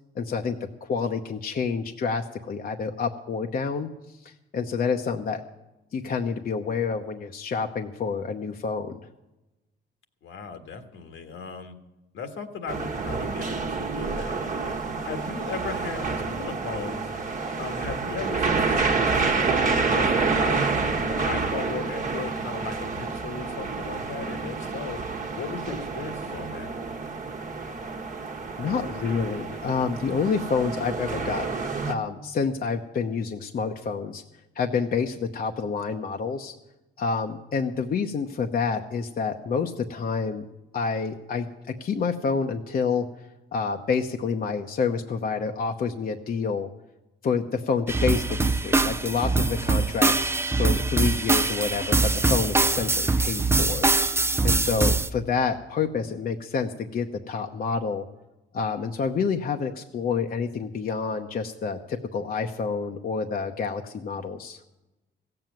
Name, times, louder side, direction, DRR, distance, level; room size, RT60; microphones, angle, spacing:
voice 1, 0.2-3.9 4.2-5.4 5.9-9.0 28.6-34.2 34.6-36.5 37.0-40.5 40.7-43.1 43.5-46.7 47.2-50.1 50.6-53.9 54.4-58.0 58.5-64.6, left 5 dB, 45° left, 5 dB, 0.9 m, -28 dB
voice 2, 10.2-11.8 12.1-14.7 15.0-17.1 17.6-20.6 21.1-25.0 25.3-26.7, left 5 dB, 75° left, 6 dB, 1.7 m, -37 dB
sound 1, 12.7-31.9, right 4 dB, 40° right, 1.2 m, -28 dB
Hip Hop Kit beats, 47.9-55.1, right 3 dB, 10° right, 0.5 m, -23 dB
15.5 x 7.8 x 9.1 m, 1.0 s
cardioid pair, 90°, 20 cm